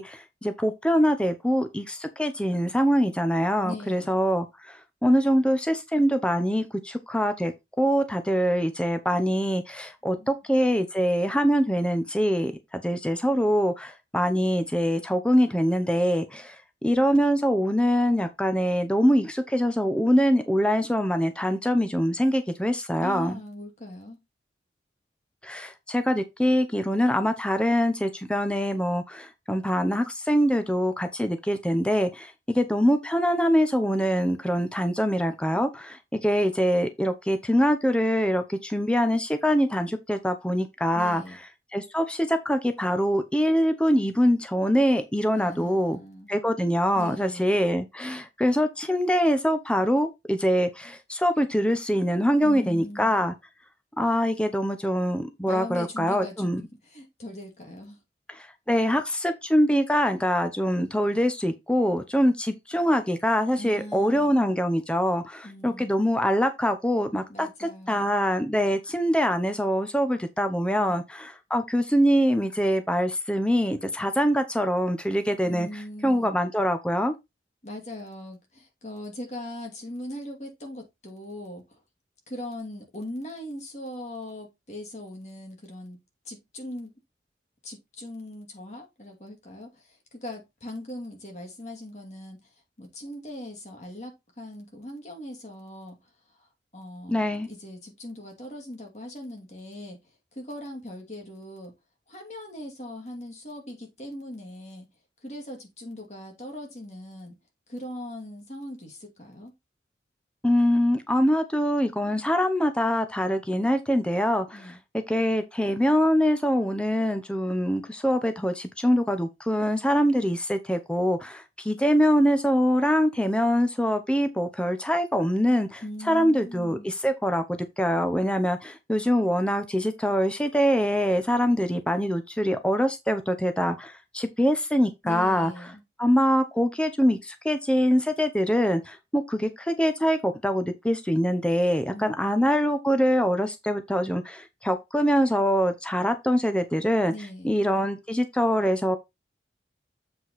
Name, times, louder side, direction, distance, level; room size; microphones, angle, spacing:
voice 1, 0.0-7.5 7.8-16.6 16.8-23.4 25.4-41.2 41.7-46.0 46.3-53.3 54.0-56.6 58.3-75.7 76.0-77.1 97.1-97.5 110.4-135.5 136.0-147.1 147.4-149.0, equal, 5° left, 0.7 m, -24 dB
voice 2, 3.6-4.1 10.2-10.3 23.0-24.2 35.5-35.6 40.9-41.4 45.3-46.3 47.0-47.6 52.4-53.3 55.4-56.5 56.8-58.0 63.6-64.4 65.4-65.9 67.3-68.2 68.6-68.7 70.8-71.0 75.4-76.3 77.6-81.8 82.3-87.0 87.6-96.5 96.7-101.7 102.1-104.9 105.2-107.3 107.7-109.5 114.5-114.8 125.8-126.9 135.0-135.8 141.9-142.3 147.1-147.5, left 1 dB, 40° left, 2.4 m, -40 dB
7.7 x 4.6 x 4.0 m
head